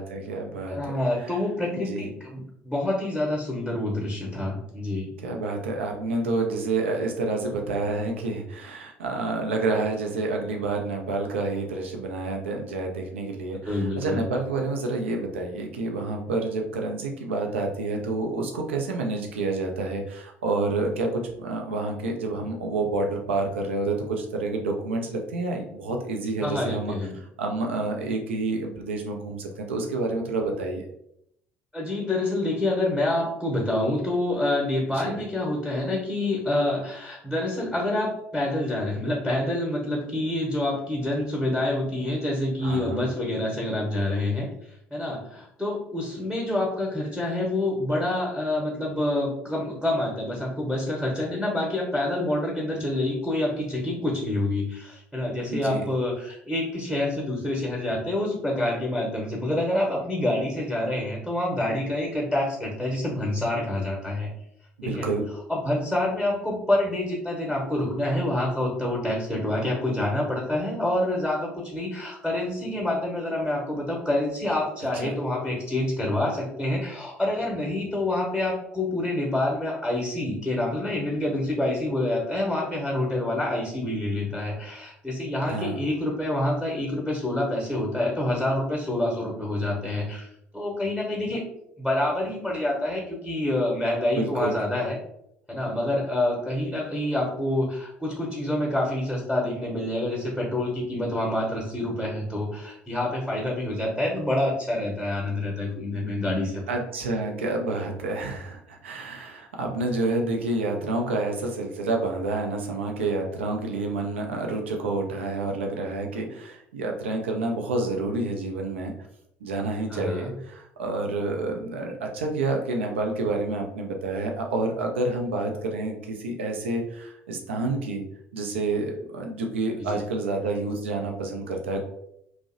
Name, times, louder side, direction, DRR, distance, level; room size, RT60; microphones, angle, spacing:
voice 1, 0.0-1.3 1.7-2.1 5.2-26.9 27.4-30.8 34.9-35.2 42.6-43.1 55.5-55.9 64.8-65.3 75.0-75.1 85.4-85.8 94.1-94.5 106.7-118.9 119.4-128.0 128.3-131.8, right 3 dB, 80° right, 2 dB, 0.4 m, -29 dB
voice 2, 0.7-5.1 13.7-14.2 26.4-27.1 31.7-44.5 44.9-64.3 64.8-65.1 65.5-91.4 91.8-95.0 95.5-106.6 119.9-120.4 129.8-130.0, left 1 dB, ahead, -2 dB, 0.8 m, -27 dB
2.6 x 2.0 x 2.5 m, 0.76 s
figure-of-eight pair, 55°, 6 cm